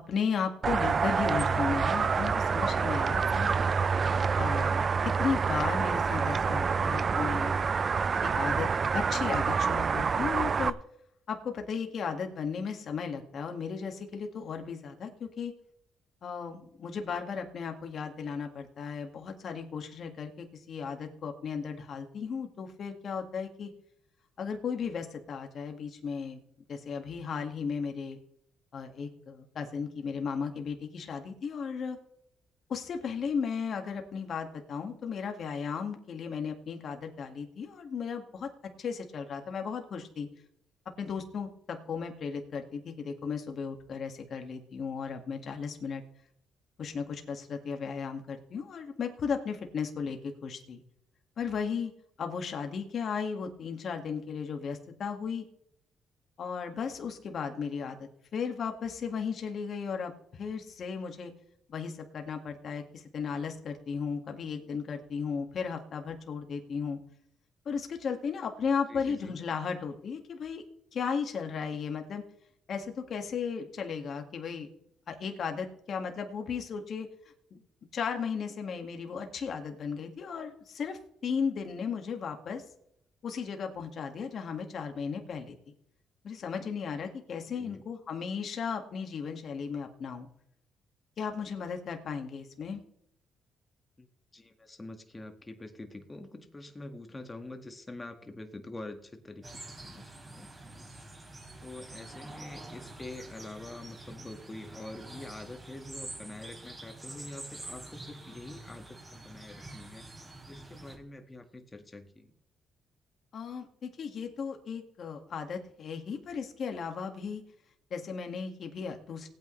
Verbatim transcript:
अपने आप को लेकर ही उलझती हूँ मैं, मुझे समझ नहीं आता। कितनी बार मेरे साथ ऐसा होता है कि मैं एक आदत अच्छी आदत शुरू करती हूँ और आपको पता ही है कि आदत बनने में समय लगता है और मेरे जैसे के लिए तो और भी ज़्यादा क्योंकि अ, मुझे बार-बार अपने आप को याद दिलाना पड़ता है। बहुत सारी कोशिशें करके किसी आदत को अपने अंदर ढालती हूँ, तो फिर क्या होता है कि अगर कोई भी व्यस्तता आ जाए बीच में, जैसे अभी हाल ही में मेरे अ, एक कज़िन की, मेरे मामा की बेटी की शादी थी और उससे पहले मैं अगर अपनी बात बताऊँ तो मेरा व्यायाम के लिए मैंने अपनी एक आदत डाली थी और मेरा बहुत अच्छे से चल रहा था, मैं बहुत खुश थी। अपने दोस्तों तक को मैं प्रेरित करती थी कि देखो मैं सुबह उठकर ऐसे कर लेती हूँ और अब मैं चालीस मिनट कुछ न कुछ कसरत या व्यायाम करती हूँ और मैं खुद अपने फ़िटनेस को लेके खुश थी। पर वही अब वो शादी क्या आई, वो तीन चार दिन के लिए जो व्यस्तता हुई और बस उसके बाद मेरी आदत फिर वापस से वहीं चली गई और अब फिर से मुझे वही सब करना पड़ता है। किसी दिन आलस करती हूँ, कभी एक दिन करती हूँ, फिर हफ्ता भर छोड़ देती हूँ। और उसके चलते ना अपने आप जी, पर जी, ही जी। झुँझलाहट होती है कि भई क्या ही चल रहा है ये? मतलब ऐसे तो कैसे चलेगा कि भई अ, एक आदत क्या मतलब वो भी सोचिए चार महीने से मैं मेरी वो अच्छी आदत बन गई थी और सिर्फ़ तीन दिन ने मुझे वापस उसी जगह पहुँचा दिया जहाँ मैं चार महीने पहले थी। मुझे समझ ही नहीं आ रहा कि कैसे हुँ। इनको हमेशा अपनी जीवन शैली में अपनाऊँ? क्या आप मुझे मदद कर पाएँगे इसमें? जी, मैं समझ गया आपकी परिस्थिति को। कुछ प्रश्न मैं पूछना चाहूँगा जिससे मैं आपकी परिस्थिति को और अच्छे तरीके से समझ सकूँ। तो ऐसे में इसके अलावा मतलब कोई और भी आदत है जो आप बनाए रखना चाहते हो या फिर आपको सिर्फ़ यही आदत बनाए रखनी है, जिसके बारे में अभी आपने चर्चा की? अ, देखिए ये तो एक अ, आदत है ही पर इसके अलावा भी जैसे मैंने ये भी अ, दूस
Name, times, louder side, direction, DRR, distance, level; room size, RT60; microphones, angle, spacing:
voice 1, 0.1-3.6 4.3-7.6 8.2-8.7 8.9-10.7 11.3-15.5 16.2-23.7 24.4-26.4 26.7-28.2 28.7-32.0 32.7-38.5 38.8-40.3 41.0-46.0 46.8-50.8 51.4-51.9 52.2-55.4 56.4-61.3 61.7-67.0 67.7-70.6 70.9-72.2 72.7-74.7 75.1-77.1 77.5-77.6 77.9-82.6 83.2-85.6 86.2-90.3 91.2-92.8 113.3-117.4 117.9-119.3, left 6 dB, 55° left, 4 dB, 2.0 m, -35 dB
sound 1, 0.6-10.7, right 5 dB, 45° right, 0.6 m, -27 dB
voice 2, 68.9-69.4 87.5-87.8 94.0-94.1 94.3-112.3, left 2 dB, 20° left, 6 dB, 1.9 m, -46 dB
sound 2, 99.4-111.0, right 2 dB, 20° right, 3.8 m, -47 dB
19.0 x 9.2 x 3.3 m, 0.74 s
cardioid pair, 90°, 0 cm